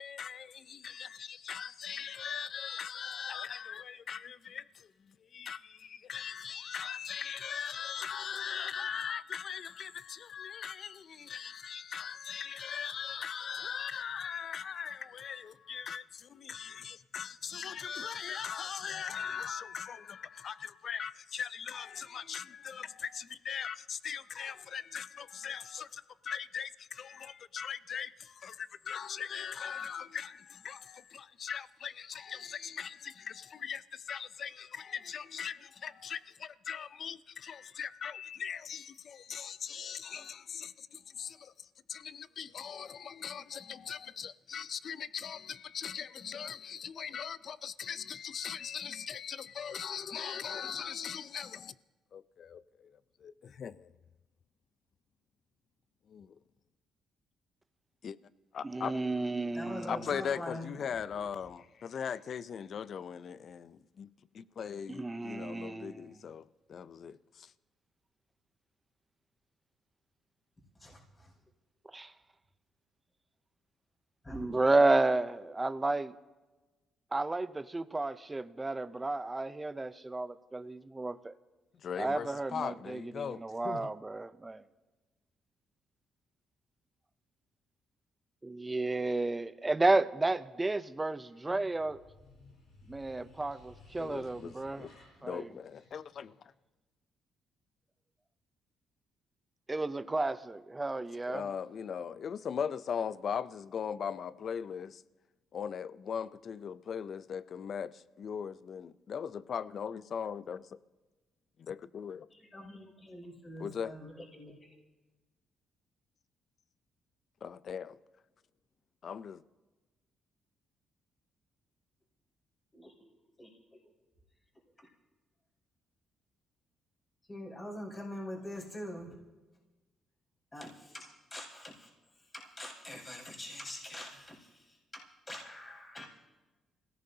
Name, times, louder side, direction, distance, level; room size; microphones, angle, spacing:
voice 1, 0.0-51.7 52.1-53.9 56.1-56.4 58.0-58.2 58.5-59.0 59.9-64.1 64.3-67.5 81.7-83.9 94.0-95.0 95.2-96.5 101.3-105.0 105.5-110.8 111.6-112.3 113.6-114.0 117.4-118.0 119.0-119.4, left 7 dB, 55° left, 0.5 m, -40 dB
voice 2, 58.6-59.9 65.0-66.0 71.9-72.1 74.3-76.1 77.1-81.3 82.0-84.6 88.4-92.0 92.9-94.9 95.2-95.5 99.7-101.4, right 2 dB, 20° right, 0.6 m, -32 dB
voice 3, 59.5-61.3 70.8-71.3 74.2-74.7 112.3-114.8 122.7-123.1 123.4-123.5 123.8-123.9 127.3-129.2 130.5-131.9 132.2-136.1, left 1 dB, 20° left, 5.1 m, -45 dB
sound 1, 91.2-96.5, left 3 dB, 75° left, 4.8 m, -58 dB
27.5 x 17.0 x 2.8 m
cardioid pair, 90°, 0 cm